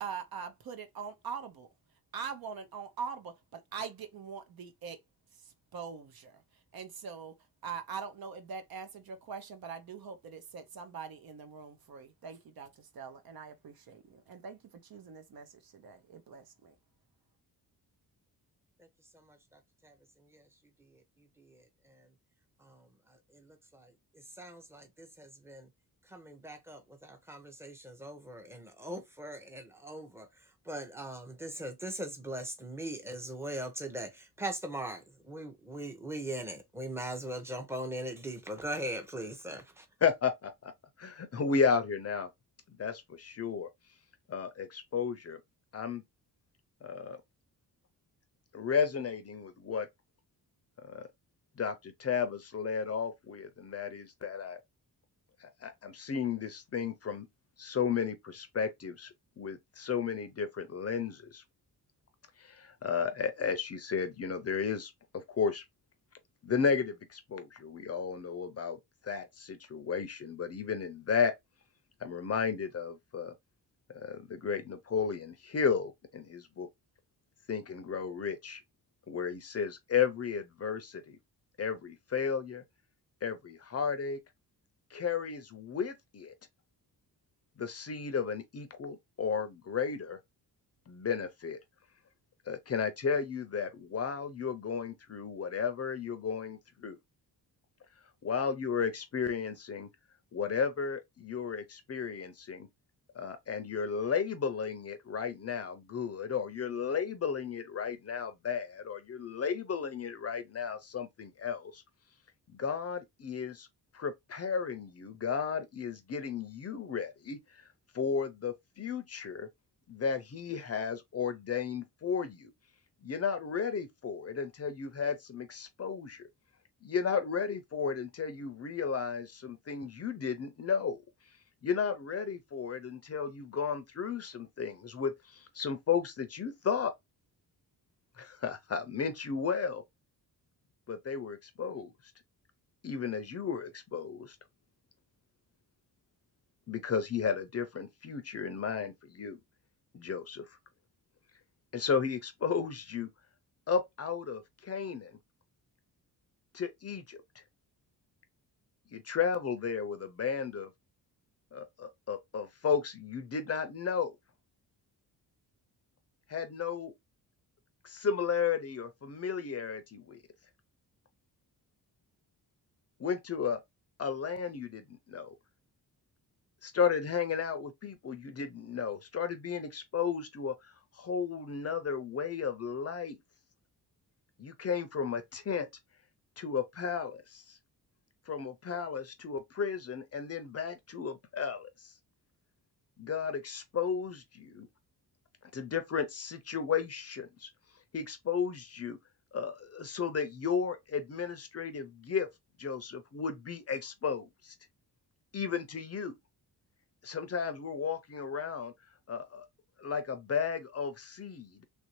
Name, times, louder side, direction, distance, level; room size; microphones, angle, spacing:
voice 1, 0.0-1.7 2.1-5.0 5.3-7.3 7.6-16.7, right 6 dB, 65° right, 0.8 m, -43 dB
voice 2, 19.1-19.9 20.3-20.4 20.9-21.0 21.4-22.1 22.6-22.9 23.3-23.9 24.4-25.7 26.1-30.3 30.7-39.9, right 1 dB, 5° right, 0.7 m, -40 dB
voice 3, 40.0-40.7 41.0-42.3 42.7-43.7 44.3-45.4 45.7-46.0 46.8-47.2 48.5-49.9 50.8-51.1 51.6-54.6 55.4-57.3 57.6-61.4 62.4-65.6 66.4-71.3 72.0-73.3 73.9-76.7 77.5-78.6 79.1-81.2 81.6-82.6 83.2-84.2 84.9-86.3 87.6-90.2 90.9-91.6 92.5-97.0 98.2-99.9 100.3-102.7 103.1-111.8 112.5-113.7 113.9-117.6 117.9-119.5 119.9-122.5 123.0-126.3 126.8-131.0 131.6-136.9 138.2-139.8 140.9-141.9 142.8-144.4 146.7-149.4 149.9-150.5 151.7-153.1 153.7-155.1 156.5-157.2 158.9-160.7 161.5-164.1 166.3-166.9 167.8-170.2 173.0-173.6 174.0-175.3 176.6-183.2 184.4-185.7 186.4-187.6 188.3-191.9 193.0-194.7 195.5-197.5 197.9-199.0 199.3-202.3 202.6-204.5 205.3-206.2 207.0-208.7 209.1-209.4 209.8-211.6, left 6 dB, 40° left, 0.5 m, -34 dB
3.2 x 2.7 x 2.9 m
wide cardioid pair, 135°, 39 cm